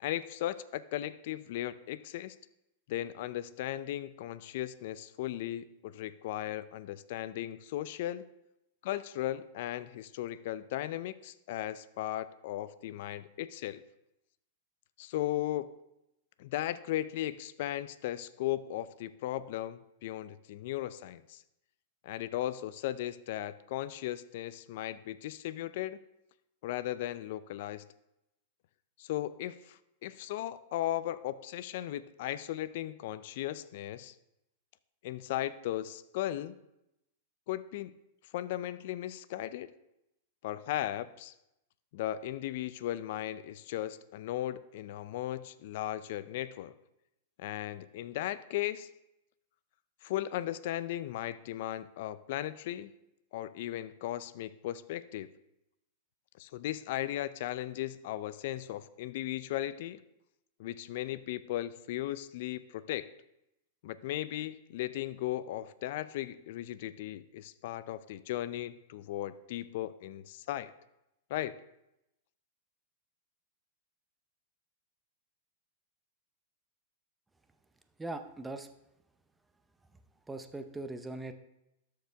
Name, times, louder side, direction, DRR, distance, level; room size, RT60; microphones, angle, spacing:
voice 1, 0.0-2.4 2.9-8.2 8.8-13.8 15.0-15.7 16.4-21.4 22.0-26.0 26.6-27.8 29.0-34.1 35.0-36.6 37.5-37.9 38.3-39.7 40.4-41.3 41.9-46.7 47.4-48.9 50.0-52.9 53.3-55.3 56.4-60.0 60.6-63.1 63.8-70.7 71.3-71.6, left 13 dB, 60° left, 15 dB, 0.4 m, -36 dB
voice 2, 78.0-78.7 80.3-81.3, right 2 dB, 10° right, 8 dB, 0.6 m, -40 dB
13.0 x 4.8 x 3.4 m, 0.87 s
hypercardioid pair, 125°, 0 cm